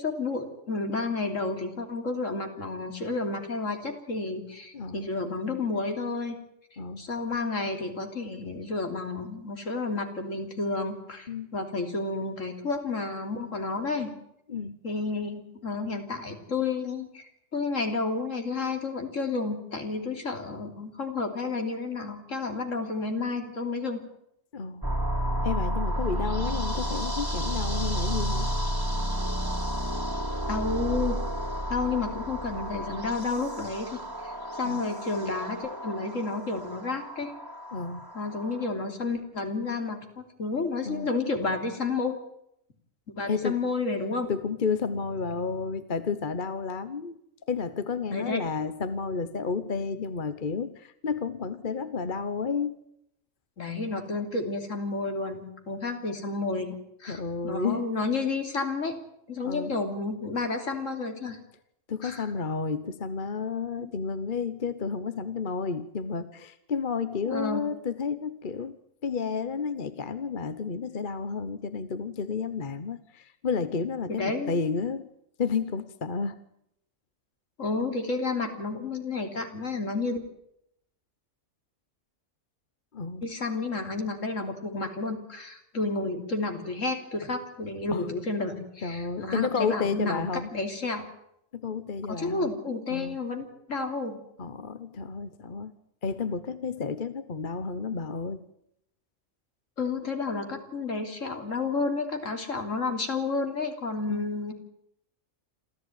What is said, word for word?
sốt bụi. Ừ, ba ngày đầu thì không có rửa mặt bằng sữa rửa mặt hay hóa chất thì Ờ, thì rửa bằng nước muối thôi. ờ, Sau ba ngày thì có thể rửa bằng sữa rửa mặt được bình thường, ừ, và phải dùng cái thuốc mà mua của nó đây. ừ, Thì ờ, hiện tại tôi tôi ngày đầu ngày thứ hai tôi vẫn chưa dùng, tại vì tôi sợ không hợp hay là như thế nào, chắc là bắt đầu từ ngày mai thì tôi mới dùng. ờ. Ê bà, nhưng mà có bị đau lắm không? Có phải uống thuốc giảm đau hay là cái gì không? Đau đau nhưng mà cũng không cần phải giảm đau, đau lúc đấy thôi. Xong rồi chườm đá chườm đấy thì nó kiểu nó rát đấy, Ờ, nó giống như kiểu nó xâm lấn da mặt các thứ, nó ờ. giống như kiểu bà đi xăm môi bà Ê, đi tôi xăm môi về đúng không? tôi cũng chưa xăm môi bà ơi, tại tôi sợ đau lắm. Ấy là tôi có nghe Đấy nói đấy, là xăm môi là sẽ ủ tê, nhưng mà kiểu nó cũng vẫn sẽ rất là đau ấy. đấy nó tương tự như xăm môi luôn, không khác gì xăm môi. Trời nó ơi. nó như đi xăm ấy, giống như Ờ, kiểu bà đã xăm bao giờ chưa? tôi có xăm rồi, tôi xăm ở chân lưng ấy, chứ tôi không có xăm cái môi. Nhưng mà cái môi kiểu ờ, tôi thấy nó kiểu cái da đó nó nhạy cảm với bà, tôi nghĩ nó sẽ đau hơn, cho nên tôi cũng chưa có dám làm á. Với lại kiểu nó là thì cái mặt đấy. tiền á, cho nên cũng sợ. Ừ, thì cái da mặt nó cũng nhảy cạn ấy, nó như Ờ, đi xăm ấy mà, nhưng mà đây là một vùng mặt luôn. Tôi ngồi tôi nằm tôi hét tôi khóc để ờ, đủ thứ trên đời. trời ơi. Ê, nó Nó có thấy u bảo tê cho bà nào cắt không? bé sẹo. Nó có u tê cho Có chứ, bà không? ủ tê Ờ, nhưng mà vẫn đau. ờ, trời ơi, sợ quá. Ê, tới bữa cắt cái sẹo chắc nó còn đau hơn đó bà ơi. Ừ, thấy bảo là cắt bé sẹo đau hơn đấy, cắt áo sẹo nó làm sâu hơn đấy, còn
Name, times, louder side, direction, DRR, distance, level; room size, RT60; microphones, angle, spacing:
voice 1, 0.0-6.4 7.0-14.1 14.8-24.0 30.5-31.2 31.7-34.0 34.2-37.3 38.1-42.2 43.2-44.3 48.1-48.4 53.6-58.9 59.3-61.4 62.0-62.3 63.8-63.9 67.2-67.6 74.1-74.5 77.6-80.2 83.2-91.1 92.1-94.2 99.8-104.5, left 3 dB, 70° left, 5 dB, 3.6 m, -31 dB
voice 2, 4.7-5.1 6.8-7.1 11.3-11.5 14.5-14.8 24.5-24.8 25.4-28.5 34.6-34.9 37.7-38.0 40.8-41.1 43.3-43.6 44.3-47.2 47.5-52.8 57.1-57.9 59.4-59.8 61.9-75.1 75.4-76.4 82.9-83.3 87.9-88.1 88.8-90.5 91.5-92.6 92.9-93.2 94.4-95.7 96.0-98.4 104.1-104.3, left 5 dB, 40° left, 12 dB, 1.2 m, -31 dB
sound 1, 24.8-38.7, equal, 15° right, 2.5 m, -31 dB
27.5 x 14.5 x 9.4 m, 0.77 s
omnidirectional pair, 1.4 m